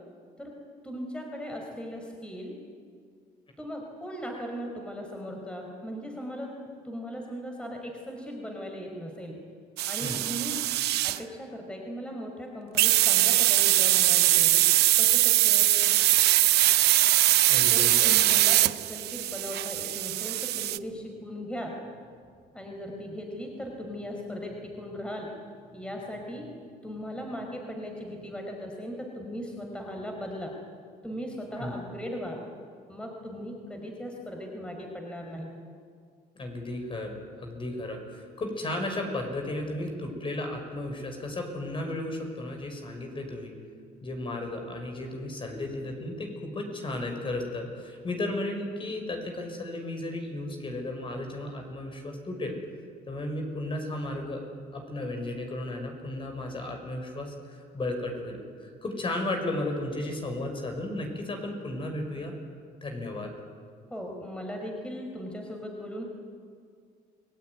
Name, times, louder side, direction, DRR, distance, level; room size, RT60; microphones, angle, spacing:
voice 1, 0.8-2.6 3.6-6.5 6.8-9.4 9.9-10.6 11.0-14.6 15.0-15.7 17.7-21.7 22.5-25.3 25.7-26.5 26.8-30.5 31.0-32.4 32.9-35.5 63.9-66.0, equal, 5° left, 1 dB, 4.8 m, -38 dB
sound 1, 9.8-11.2 12.8-20.8, right 16 dB, 75° right, 0.8 m, -22 dB
voice 2, 17.5-18.1 31.6-31.7 36.3-37.1 37.4-43.5 44.0-52.6 53.1-54.4 54.7-62.3 62.8-63.3, left 1 dB, 30° left, 3 dB, 6.0 m, -34 dB
29.5 x 19.5 x 9.7 m, 2.1 s
cardioid pair, 110°, 17 cm